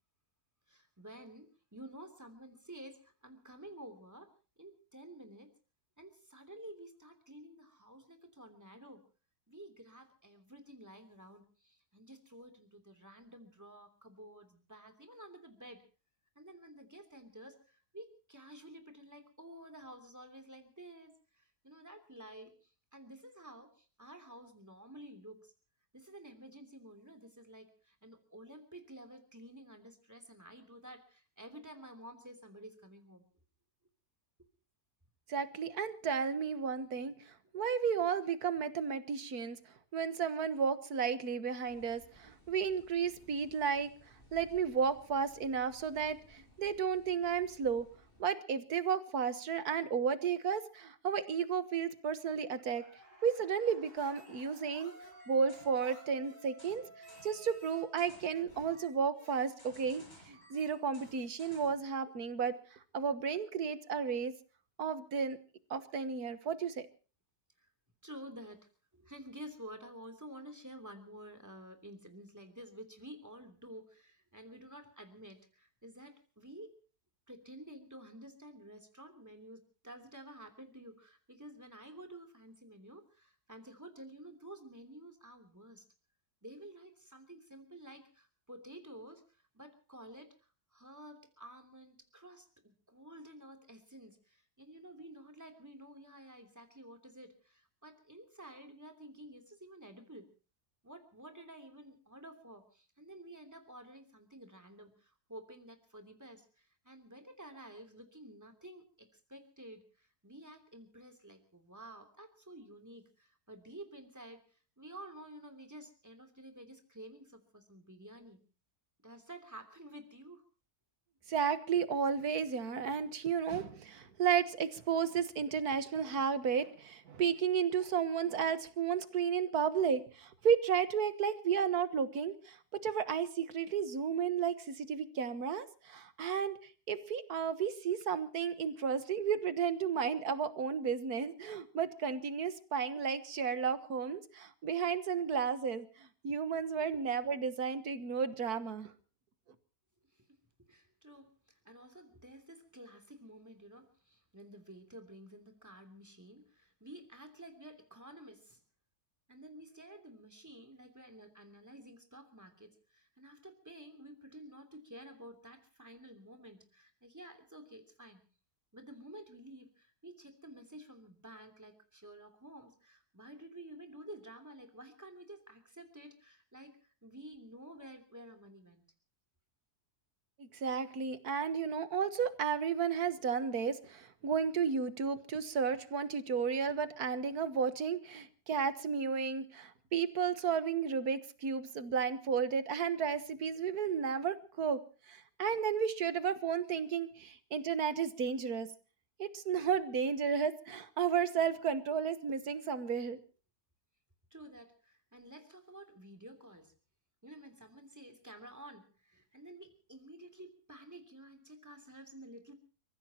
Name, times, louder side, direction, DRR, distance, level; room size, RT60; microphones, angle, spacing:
voice 1, 0.7-5.5 6.0-9.0 9.5-15.8 16.3-25.5 25.9-33.2 67.6-67.7 68.0-76.7 77.3-85.8 86.4-90.3 90.7-100.3 100.8-118.4 119.0-120.4 146.9-147.0 150.1-150.3 150.7-158.6 159.3-168.2 168.7-178.8 204.3-206.7 207.2-212.5, right 1 dB, 10° right, 5 dB, 3.1 m, -52 dB
voice 2, 35.3-37.1 37.5-39.6 39.9-43.9 44.3-47.9 48.2-52.8 53.2-54.9 55.3-56.8 57.2-64.3 64.8-65.4 65.7-66.9 121.3-136.6 136.9-148.9 180.4-194.8 195.1-198.7 199.2-203.2, right 7 dB, 75° right, 12 dB, 1.8 m, -33 dB
sound 1, 41.6-48.2, equal, 35° left, 6.2 m, -62 dB
sound 2, 52.7-58.8, right 2 dB, 55° right, 5.5 m, -56 dB
sound 3, 53.7-61.8, left 1 dB, 65° left, 7.5 m, -58 dB
30.0 x 15.5 x 2.9 m, 0.36 s
omnidirectional pair, 1.6 m